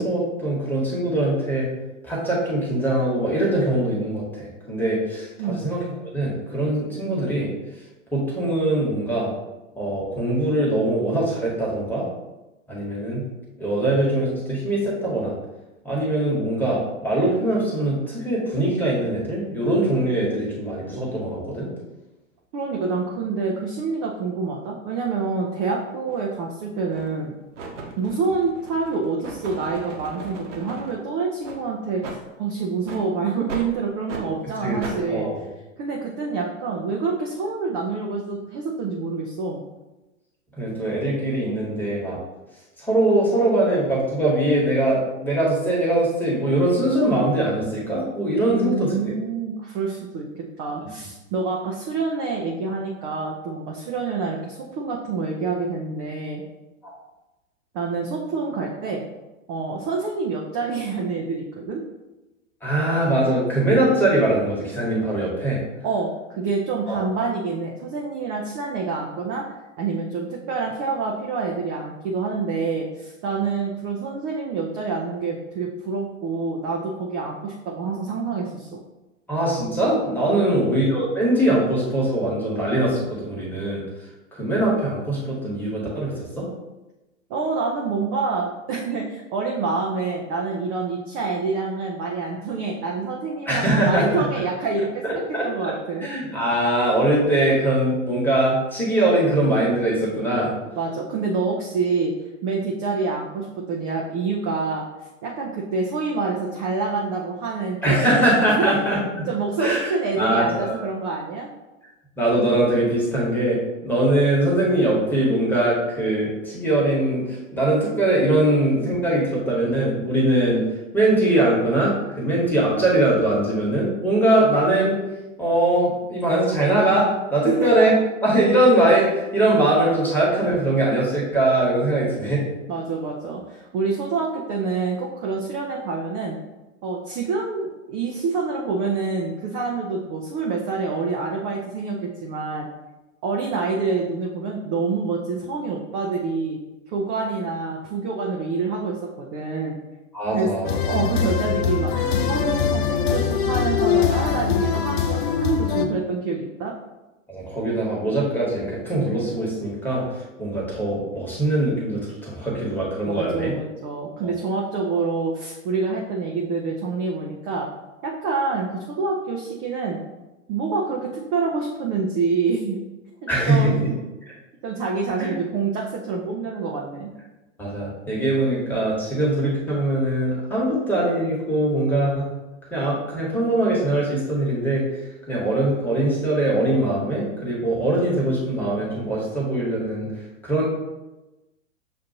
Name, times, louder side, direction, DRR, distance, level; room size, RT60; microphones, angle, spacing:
voice 1, 0.0-1.7 2.0-7.5 8.1-9.3 9.8-12.1 12.7-13.2 13.6-15.3 15.8-21.7 34.6-34.8 35.1-35.4 40.6-42.2 42.8-49.2 56.8-56.9 62.6-65.6 66.9-67.0 79.3-83.8 84.3-86.4 93.5-94.2 95.0-95.7 96.0-100.5 107.8-109.3 109.6-109.9 110.2-110.8 112.2-120.6 120.9-125.0 125.4-128.0 128.2-132.4 150.1-150.8 157.3-160.0 160.4-163.5 173.3-173.9 175.2-175.3 177.6-182.2 182.7-184.8 185.3-190.1 190.4-190.6, right 1 dB, 5° left, -5 dB, 1.2 m, -22 dB
voice 2, 22.5-27.3 28.0-35.3 35.8-39.6 48.5-56.4 57.7-59.1 59.5-61.8 65.8-69.4 69.8-78.8 80.3-80.7 87.3-96.1 100.7-102.1 102.4-104.8 105.2-108.0 108.5-108.8 109.3-111.5 127.4-127.9 132.7-136.4 136.8-142.7 143.2-146.6 146.9-149.8 150.3-150.5 150.9-156.7 163.1-167.7 168.0-170.0 170.5-172.8 173.2-173.7 174.6-177.1, right 4 dB, 25° right, -2 dB, 0.4 m, -27 dB
sound 1, 26.1-26.2 26.9-27.2 27.6-31.0 31.4-31.6 32.0-32.2 32.8-33.0 33.5-33.7 34.1-34.3 34.8-35.0, right 3 dB, 60° right, 1.0 m, -36 dB
sound 2, 150.6-155.8, left 7 dB, 40° left, 0.4 m, -22 dB
6.9 x 2.5 x 2.7 m, 1.0 s
figure-of-eight pair, 105°, 40 cm